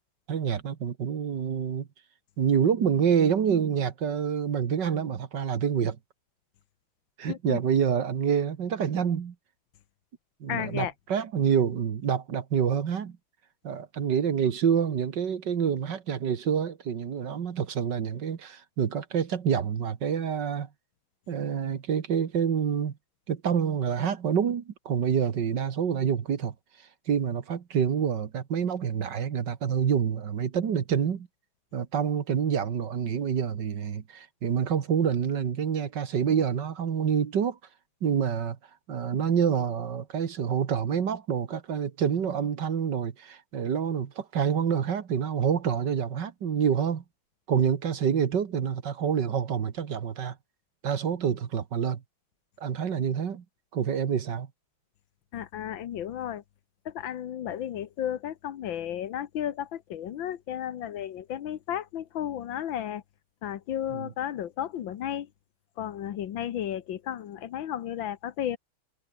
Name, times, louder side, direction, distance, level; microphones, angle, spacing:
voice 1, 0.3-1.9 2.4-6.0 7.2-9.3 10.4-13.2 13.6-20.7 21.3-22.9 23.3-26.5 27.1-31.3 31.7-37.6 38.0-38.6 38.9-47.0 47.5-50.4 50.8-52.0 52.6-53.4 53.7-54.5 64.0-64.1, right 7 dB, 60° right, 2.1 m, -27 dB
voice 2, 7.3-7.6 10.5-10.9 55.3-56.4 56.9-63.0 63.4-65.3 65.8-68.6, left 10 dB, 75° left, 1.8 m, -33 dB
omnidirectional pair, 2.2 m